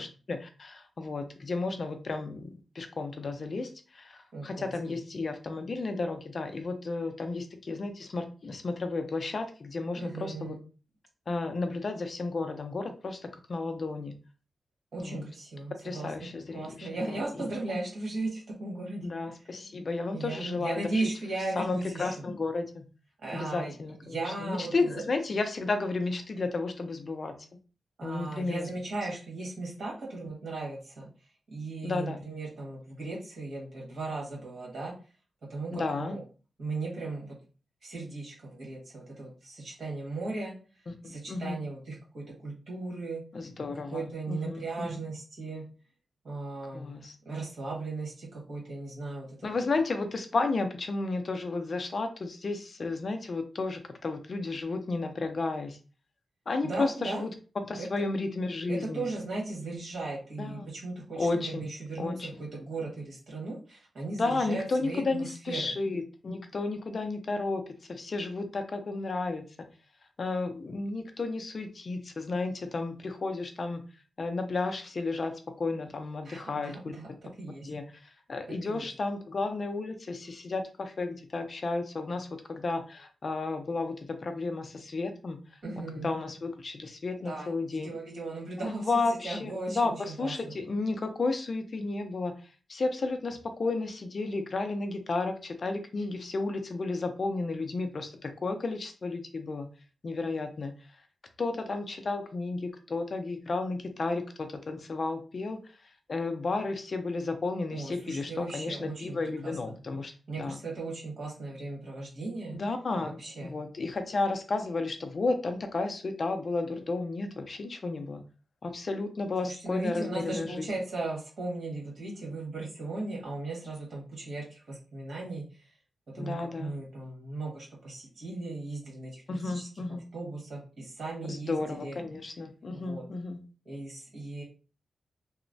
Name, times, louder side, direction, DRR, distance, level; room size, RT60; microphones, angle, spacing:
voice 1, 0.0-10.6 11.3-14.1 15.0-15.3 15.8-17.8 19.0-21.1 21.6-22.8 23.3-27.3 28.0-28.7 31.8-32.2 35.7-36.2 40.9-41.6 43.3-44.9 46.7-47.1 49.4-55.8 56.5-57.3 57.6-59.1 60.4-60.7 61.1-61.7 62.0-62.4 64.2-69.4 70.2-73.8 74.2-76.9 77.6-87.9 88.6-99.7 100.0-101.0 101.4-110.1 110.4-110.6 112.6-118.2 118.6-120.7 126.2-126.8 129.3-130.0 131.3-133.4, left 3 dB, 45° left, 6 dB, 0.4 m, -33 dB
voice 2, 4.3-4.7 9.9-10.6 14.9-16.3 16.5-19.1 20.1-22.1 23.2-23.7 24.1-24.9 28.0-31.1 31.5-34.9 35.5-36.2 36.6-37.4 37.8-40.5 41.0-43.2 43.9-45.6 46.2-46.9 47.2-49.6 56.6-57.2 57.8-57.9 58.7-65.7 76.2-77.1 77.4-77.7 78.6-78.9 85.6-86.1 87.2-88.9 89.2-90.5 107.7-109.2 109.4-109.5 110.3-112.6 113.2-113.5 119.4-125.7 126.1-129.7 130.1-132.0 132.7-133.0 133.6-134.4, right 3 dB, 65° right, -3 dB, 1.4 m, -37 dB
2.9 x 2.0 x 2.5 m, 0.36 s
wide cardioid pair, 150°, 0 cm